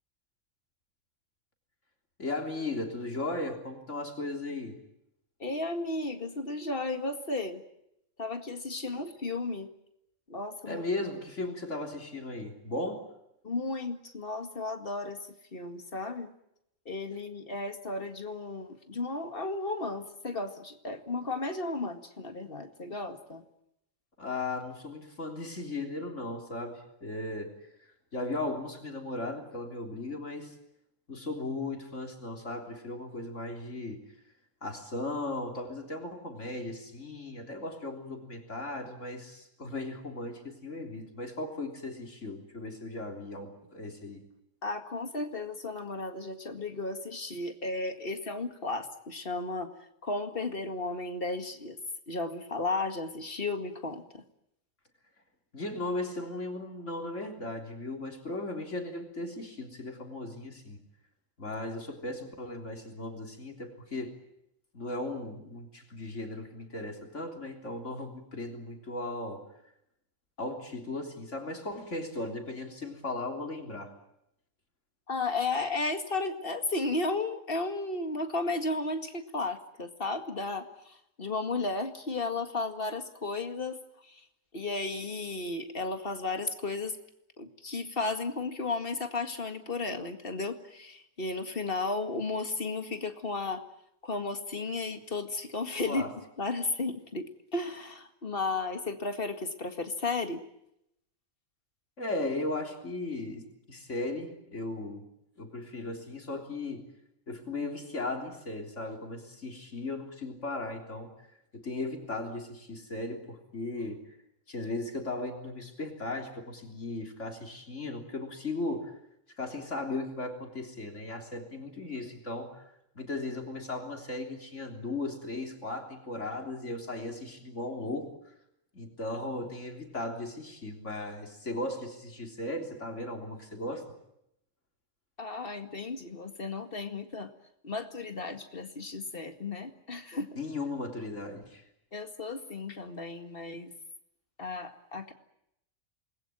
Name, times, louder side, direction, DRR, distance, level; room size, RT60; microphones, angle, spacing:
voice 1, 2.2-4.8 10.7-13.1 24.2-30.6 31.1-34.1 34.6-44.2 55.5-60.8 61.4-64.2 64.7-69.5 70.4-74.0 95.8-96.1 102.0-105.0 105.4-106.8 107.3-111.1 111.5-114.2 114.5-119.0 119.4-128.3 128.7-133.9 140.4-141.7, left 2 dB, 70° left, 2 dB, 3.9 m, -37 dB
voice 2, 5.4-7.6 8.2-9.7 10.3-10.8 13.4-16.3 16.9-23.4 44.6-49.7 50.0-51.8 52.1-54.2 75.1-84.3 84.5-87.0 87.4-93.6 94.0-96.1 96.4-100.4 135.2-137.3 137.6-140.4 141.9-143.7 144.4-145.1, left 3 dB, 45° left, 6 dB, 2.2 m, -34 dB
27.5 x 20.5 x 9.1 m, 0.79 s
omnidirectional pair, 1.3 m